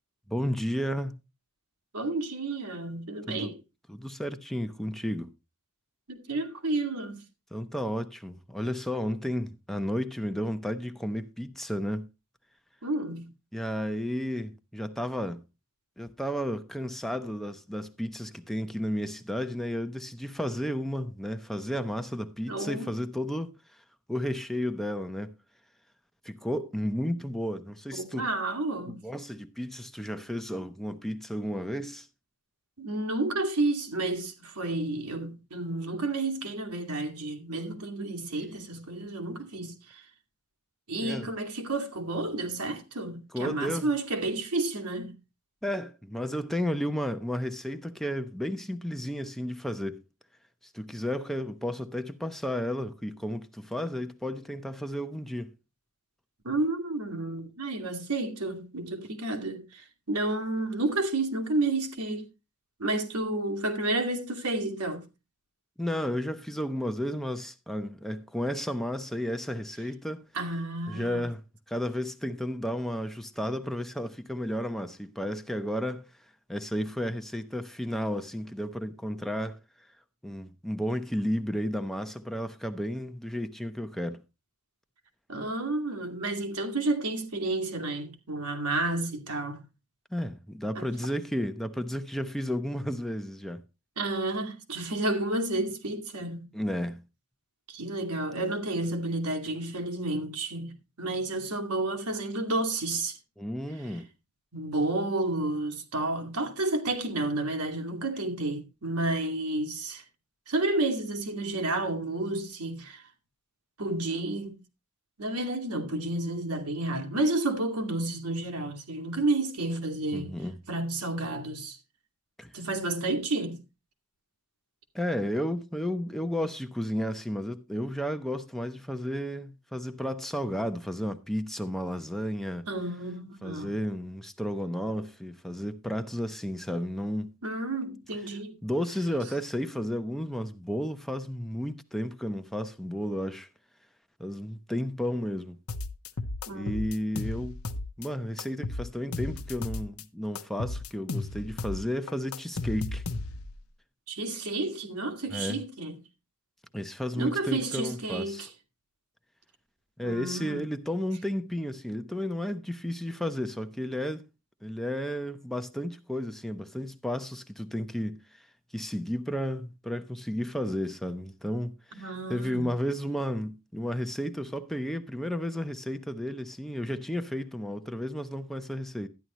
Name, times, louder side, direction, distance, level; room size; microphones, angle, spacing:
voice 1, 0.3-1.2 3.3-3.5 3.9-5.3 7.5-12.1 13.5-15.4 16.0-23.5 24.1-25.3 26.2-28.3 28.9-32.1 41.0-41.3 43.3-43.9 45.6-50.0 50.7-55.5 65.8-70.2 70.9-71.4 71.7-76.1 76.5-79.6 80.2-84.2 90.1-93.6 96.5-97.0 103.4-104.1 120.1-120.6 122.4-122.5 124.9-132.7 133.4-137.3 138.6-143.5 144.2-145.6 146.5-147.6 148.0-153.0 155.3-155.6 156.7-158.5 160.0-164.3 164.6-168.5 168.7-179.1, equal, ahead, 0.6 m, -33 dB
voice 2, 1.9-3.6 6.1-7.2 12.8-13.3 22.5-22.9 27.9-29.0 32.8-40.0 40.9-45.2 56.4-62.3 62.8-65.1 70.3-71.3 85.3-89.6 90.7-90.9 94.0-96.5 97.7-103.2 104.5-110.0 110.5-113.0 113.8-114.6 115.2-120.3 120.7-121.8 122.5-123.6 132.7-133.8 137.4-138.6 146.5-146.8 154.1-155.9 157.2-158.5 160.0-160.7 171.9-172.7, right 2 dB, 90° right, 2.2 m, -31 dB
sound 1, 145.7-148.1 148.4-150.0 150.4-153.6, left 2 dB, 75° left, 0.8 m, -34 dB
12.5 x 10.0 x 3.0 m
head